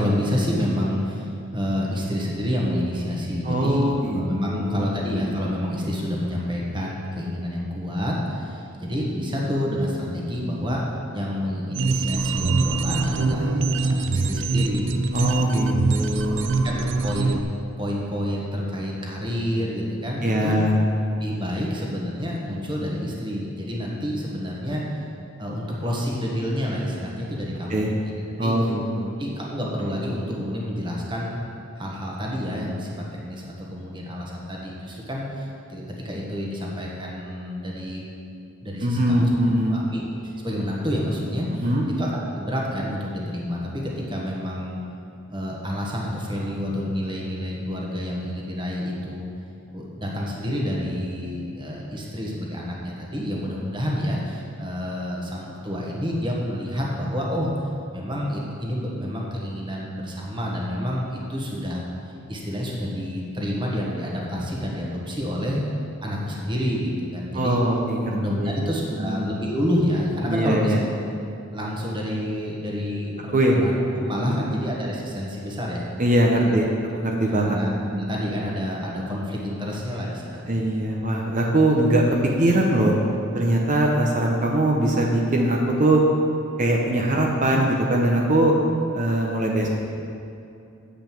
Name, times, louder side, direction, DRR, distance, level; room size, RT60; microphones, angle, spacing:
voice 1, 0.0-10.8 11.1-15.4 16.6-17.4 17.8-20.6 21.2-25.0 25.4-28.0 28.4-28.5 29.2-31.4 31.8-38.0 38.6-39.3 39.7-41.7 42.0-44.8 45.3-49.2 49.7-57.5 57.9-61.8 62.3-65.6 66.0-67.6 68.1-70.9 71.5-76.0 77.3-80.6, equal, 25° right, -3 dB, 1.4 m, -28 dB
voice 2, 3.4-4.9 15.1-16.6 20.2-20.7 27.7-27.9 28.4-29.2 38.8-39.8 41.6-41.9 67.3-68.7 69.0-69.4 70.3-70.8 73.3-73.6 74.3-74.5 76.0-77.6 80.5-82.9 83.3-86.0 86.6-88.5 88.9-89.7, right 1 dB, 40° right, -1 dB, 0.8 m, -22 dB
sound 1, 11.7-17.4, right 3 dB, 60° right, 0.4 m, -24 dB
8.9 x 5.2 x 7.6 m, 2.6 s
head